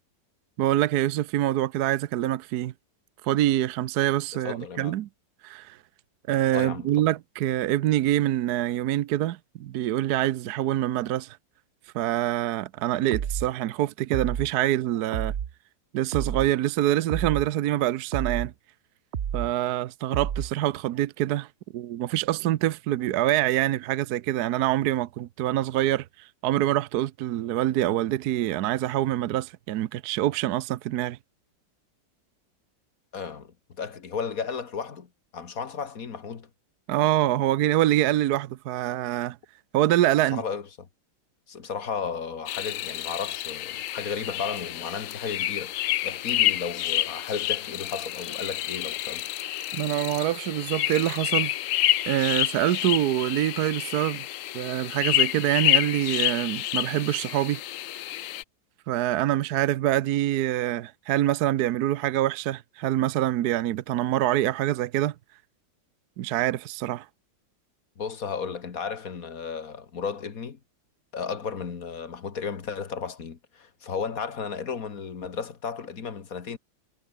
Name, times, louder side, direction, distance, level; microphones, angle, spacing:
voice 1, 0.6-2.7 3.2-5.1 5.4-5.8 6.3-11.4 11.9-15.3 15.9-18.5 19.3-21.5 21.7-31.2 36.9-39.4 39.7-40.4 49.7-51.5 52.1-54.2 54.5-57.6 58.9-65.1 66.2-67.1, right 13 dB, 65° right, 1.1 m, -25 dB
voice 2, 4.4-5.0 6.5-7.1 33.1-36.5 40.3-40.9 41.5-45.8 46.0-49.3 68.0-70.6 71.1-76.6, left 6 dB, 50° left, 2.0 m, -34 dB
sound 1, 13.1-13.5 14.1-14.5 15.1-15.5 16.1-16.5 17.1-17.5 18.1-18.5 19.1-19.5 20.1-20.5, right 8 dB, 50° right, 0.9 m, -30 dB
sound 2, 42.5-58.4, left 13 dB, 75° left, 0.7 m, -28 dB
omnidirectional pair, 2.0 m